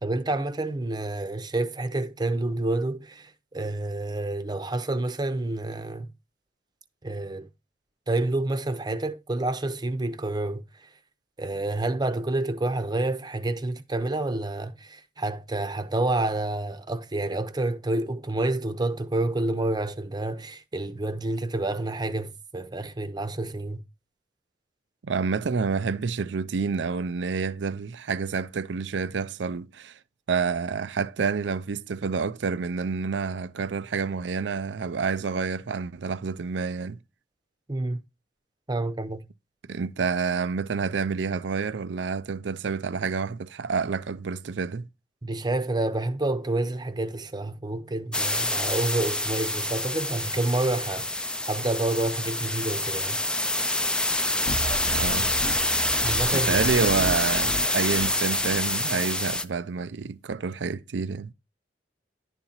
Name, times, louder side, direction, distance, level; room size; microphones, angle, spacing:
voice 1, 0.0-6.1 7.0-7.5 8.1-10.9 11.4-23.8 37.7-38.0 38.7-39.2 45.2-53.2 56.0-56.7, right 2 dB, 25° right, 0.7 m, -29 dB
voice 2, 25.0-30.0 30.3-37.0 39.7-44.9 54.8-55.3 56.3-61.3, right 5 dB, 85° right, 0.5 m, -28 dB
sound 1, 48.1-59.4, left 1 dB, 5° left, 0.4 m, -26 dB
sound 2, 54.5-58.6, right 1 dB, 40° left, 1.0 m, -35 dB
10.5 x 4.3 x 4.0 m
head